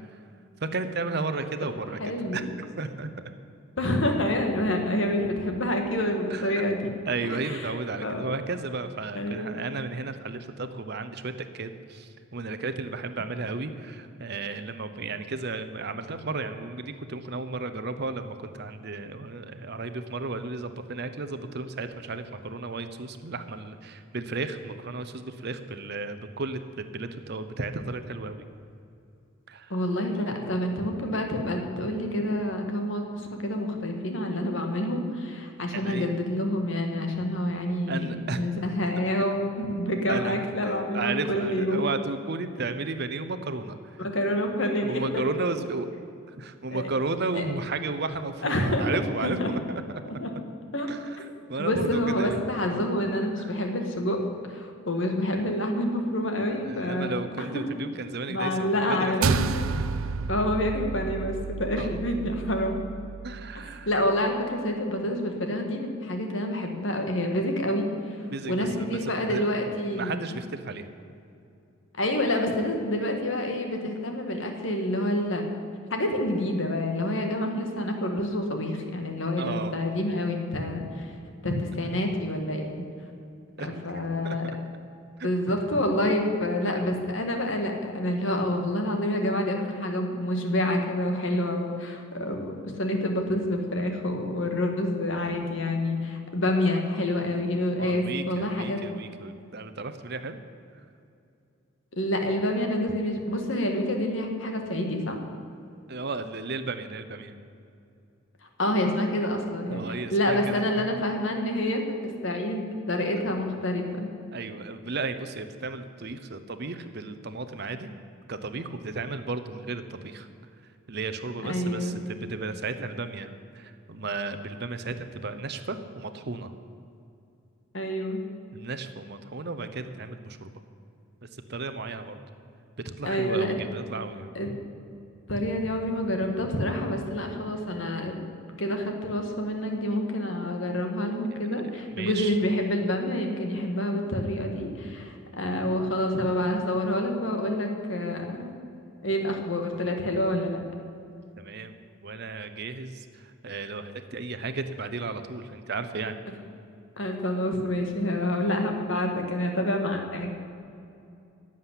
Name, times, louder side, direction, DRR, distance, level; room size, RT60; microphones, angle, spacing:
voice 1, 0.6-3.1 6.3-6.6 7.1-28.5 29.5-29.7 35.7-36.1 37.9-38.4 40.1-44.1 44.8-45.9 46.4-49.6 50.9-51.2 51.5-52.4 52.7-52.8 53.4-53.5 56.6-59.9 61.8-62.0 63.2-63.9 68.3-69.4 69.9-70.9 79.4-80.0 83.6-84.6 85.2-85.3 97.8-100.4 105.9-107.3 109.7-110.9 114.3-117.9 118.3-120.3 120.9-123.3 123.6-126.5 128.5-130.6 131.3-132.2 132.8-134.3 141.7-142.3 151.4-151.7 152.0-156.2, right 3 dB, 50° right, 10 dB, 0.8 m, -34 dB
voice 2, 2.0-2.5 3.8-6.9 7.4-7.7 8.0-8.2 9.1-9.6 29.7-41.8 44.1-45.2 46.7-46.9 47.3-47.4 48.4-48.9 49.2-49.5 50.2-50.3 50.7-50.9 51.2-51.3 51.6-54.2 54.5-57.7 58.3-59.5 60.3-62.8 63.8-68.2 68.4-70.3 72.0-75.4 75.9-81.1 81.4-82.8 83.6-84.5 85.2-98.8 101.9-105.2 108.6-114.1 121.4-122.0 127.7-128.2 133.0-133.6 134.3-134.5 135.3-138.2 138.6-148.5 149.0-150.6 157.0-160.3, left 1 dB, 65° left, 4 dB, 1.8 m, -28 dB
sound 1, 59.2-63.8, right 4 dB, 85° right, 0.5 m, -31 dB
11.5 x 7.5 x 9.9 m, 2.6 s
head